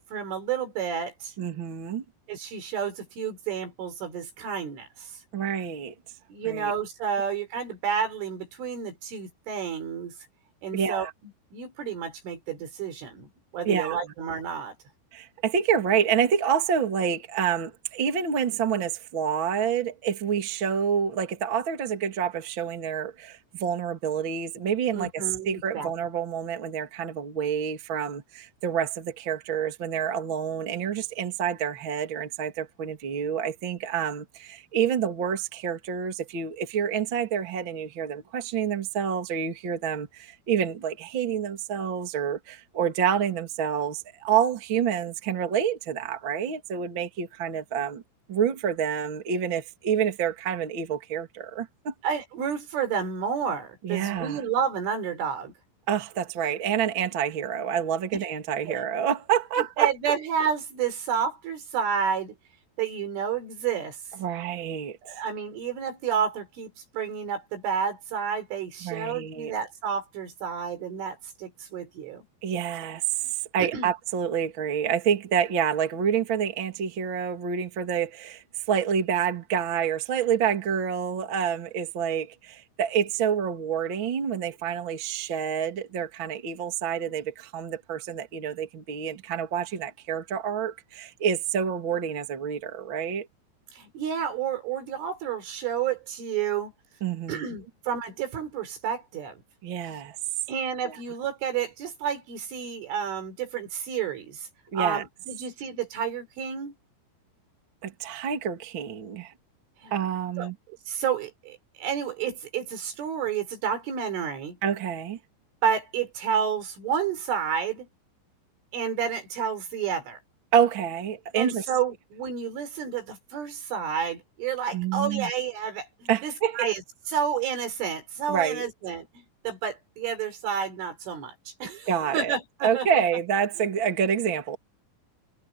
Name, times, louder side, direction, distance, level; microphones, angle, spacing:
voice 1, 0.0-1.3 2.3-5.2 6.3-10.2 10.6-11.1 11.5-14.7 24.9-25.9 52.0-55.5 58.1-58.2 58.6-58.8 59.8-62.3 62.8-64.0 65.0-72.2 73.7-73.9 93.7-96.7 97.3-99.4 100.5-104.5 104.7-106.7 109.8-109.9 110.4-114.6 115.6-117.9 118.7-120.2 121.3-133.0, right 7 dB, 80° right, 6.9 m, -30 dB
voice 2, 1.4-2.0 5.3-5.9 6.4-6.7 10.7-11.1 13.6-14.0 15.1-48.0 48.3-51.9 53.8-54.4 55.9-59.9 64.2-65.0 68.8-69.5 72.4-73.0 73.5-93.3 97.0-97.4 99.6-100.2 100.8-101.0 104.7-105.0 107.8-109.3 109.9-110.5 114.6-115.2 120.5-121.6 124.7-125.3 126.1-126.7 128.3-128.7 131.9-132.3 132.6-134.6, right 8 dB, 35° right, 2.3 m, -28 dB
omnidirectional pair, 5.5 m